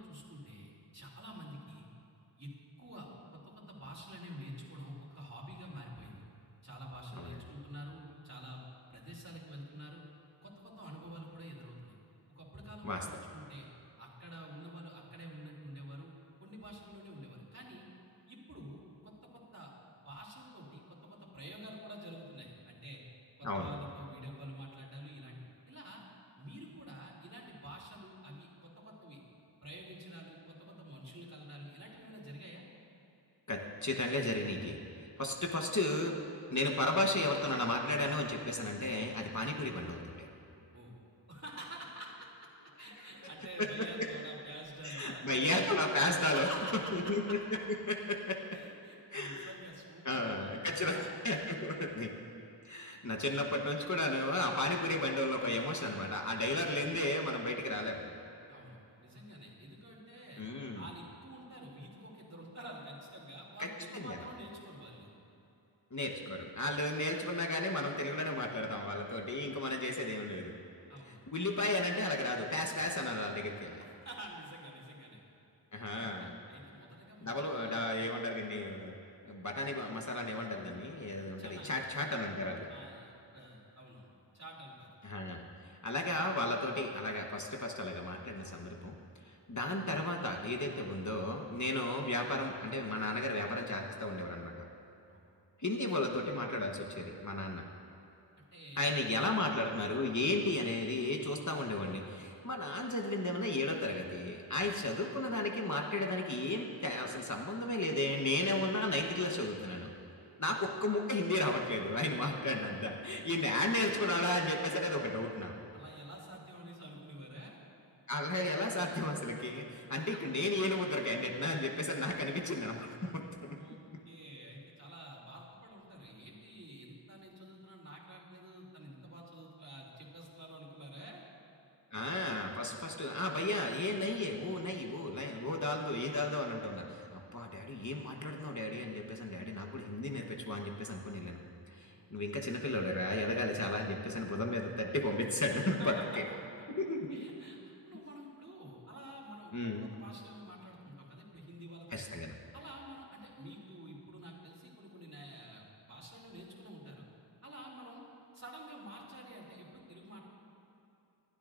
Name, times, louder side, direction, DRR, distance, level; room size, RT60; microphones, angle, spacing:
voice 1, 0.0-1.9 2.4-2.5 2.8-6.2 6.6-8.6 8.9-10.0 10.4-12.0 12.3-13.7 14.0-16.1 16.4-17.8 18.3-19.7 20.0-23.0 23.4-26.0 26.4-29.2 29.6-32.6 40.7-41.0 41.3-42.5 42.8-45.2 46.2-47.4 48.5-51.1 58.5-60.5 60.7-65.1 70.9-71.2 73.8-75.2 76.0-77.8 81.4-81.7 82.7-84.1 84.3-85.0 95.1-95.2 98.5-99.1 110.4-110.6 115.7-117.6 119.9-120.2 123.6-123.8 124.0-131.2 141.8-142.0 145.8-146.4 147.1-152.0 152.5-157.1 157.4-158.0 158.3-160.3, right 1 dB, 35° right, -3 dB, 2.9 m, -49 dB
voice 2, 33.5-34.8 35.2-36.2 36.5-40.3 42.8-43.1 44.8-46.6 46.9-47.4 47.9-48.4 49.1-49.5 50.0-51.0 51.2-52.1 52.6-58.1 60.4-60.8 63.6-63.7 63.9-64.2 65.9-70.6 71.3-73.8 75.7-76.4 77.2-78.9 79.3-82.7 85.0-88.9 89.5-94.5 95.6-97.6 98.8-109.9 110.4-115.5 118.1-123.6 131.9-141.4 141.8-146.2 146.8-147.3 149.5-149.8 151.9-152.3, left 2 dB, 40° left, 1 dB, 1.1 m, -34 dB
21.0 x 12.5 x 2.5 m, 2.9 s
wide cardioid pair, 45°, 46 cm